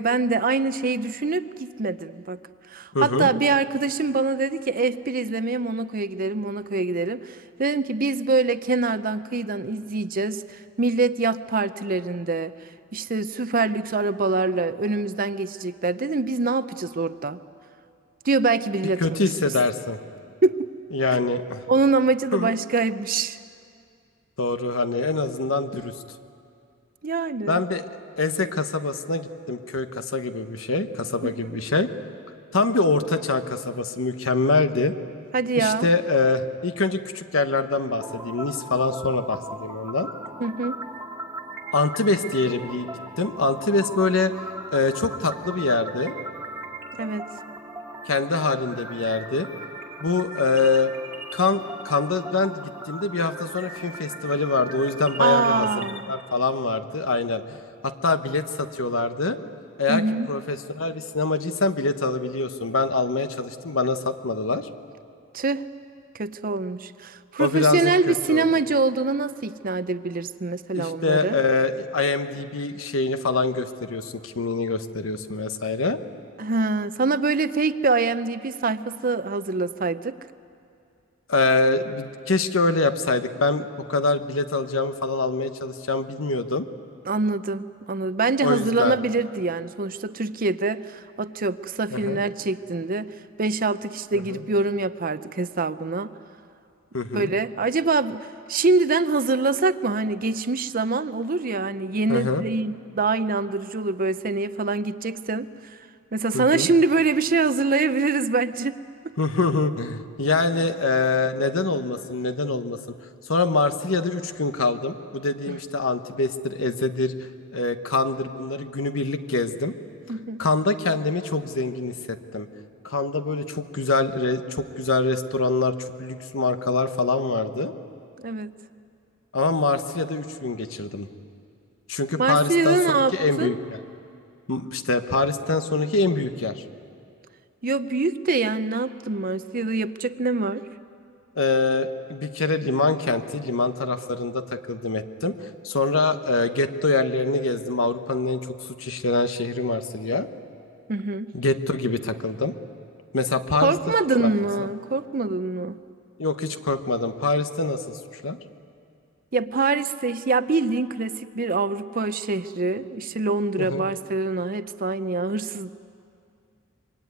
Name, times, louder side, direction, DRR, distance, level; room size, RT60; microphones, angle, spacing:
voice 1, 0.0-2.4 2.7-12.5 12.9-17.4 18.2-19.2 20.4-20.7 21.7-23.4 27.0-27.6 31.2-31.3 35.3-35.9 40.4-40.8 47.0-47.3 55.2-56.1 59.9-60.3 65.3-65.6 66.2-71.4 76.4-80.2 87.0-93.1 93.4-96.1 97.1-105.5 106.1-108.8 109.0-109.1 115.5-115.6 120.1-120.4 128.2-128.6 132.2-133.1 133.4-133.5 137.6-140.6 150.9-151.3 153.6-155.8 159.3-165.7, right 3 dB, 45° right, 13 dB, 0.7 m, -24 dB
voice 2, 2.9-3.3 19.0-20.0 20.9-21.6 22.3-22.5 24.4-25.9 27.5-27.8 28.2-31.9 32.5-34.9 35.6-40.1 41.7-42.9 43.2-44.3 44.7-46.1 48.1-49.5 50.0-50.9 51.3-57.6 57.8-59.4 59.8-60.0 60.3-64.7 67.4-68.5 70.7-76.0 81.3-86.7 88.4-89.0 91.9-92.2 94.3-94.4 96.9-97.3 102.1-102.4 106.3-106.7 109.2-112.8 113.3-117.1 117.5-119.7 120.4-122.5 122.8-127.7 129.3-131.1 131.9-132.8 133.1-133.8 134.5-136.6 141.4-148.4 148.8-150.3 151.3-152.5 153.1-153.7 154.2-154.3 156.2-157.8 158.2-158.4 163.6-163.9, left 3 dB, 75° left, 9 dB, 1.1 m, -24 dB
sound 1, 38.0-56.0, right 1 dB, 10° right, 1.8 m, -38 dB
25.0 x 23.0 x 9.5 m, 2.4 s
head